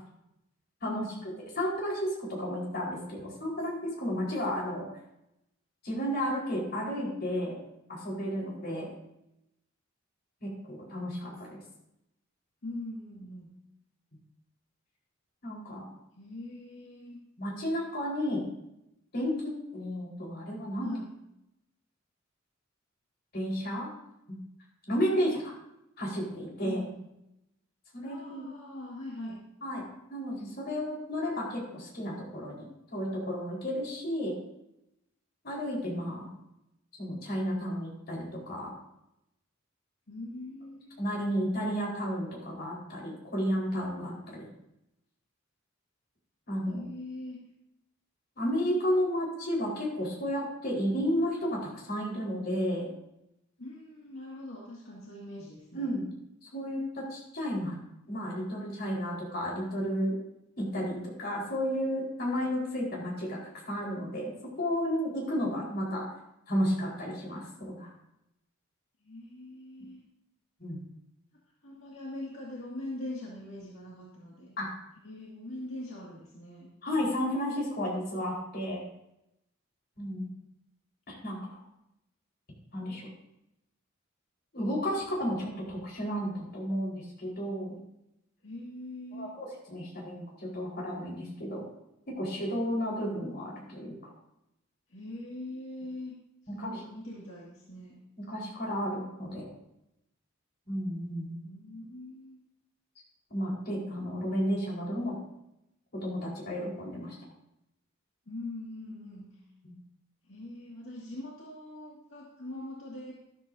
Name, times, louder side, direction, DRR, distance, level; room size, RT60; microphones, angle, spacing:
voice 1, 0.8-1.3 11.4-11.5 12.6-13.5 16.2-17.2 20.8-21.1 26.6-27.1 28.0-29.4 40.1-41.1 46.6-47.4 53.6-55.9 65.2-65.4 69.0-70.0 71.6-74.6 75.0-76.7 88.4-89.3 92.2-92.3 94.9-96.2 96.5-98.0 101.4-102.4 108.3-109.3 110.3-113.1, left 1 dB, 70° left, -5 dB, 2.2 m, -42 dB
voice 2, 1.5-4.9 5.8-7.6 7.9-8.9 10.4-11.6 15.4-15.9 17.4-18.4 19.1-20.9 23.3-23.9 24.3-24.4 24.9-25.5 26.0-26.8 27.9-28.4 29.6-29.8 30.1-34.3 35.4-36.3 37.0-38.7 41.0-44.5 46.5-46.8 48.4-52.9 55.7-56.1 56.5-57.8 58.1-60.2 60.6-63.4 63.7-66.1 66.5-67.9 70.6-70.8 74.6-74.7 76.8-78.8 80.0-80.3 81.1-81.6 82.7-83.1 84.5-87.8 89.1-91.6 92.1-94.1 96.5-96.7 98.3-99.5 100.7-101.4 103.3-105.1 106.0-107.2 109.6-109.7, equal, 50° left, -3 dB, 4.5 m, -32 dB
13.0 x 12.5 x 2.7 m, 0.85 s
head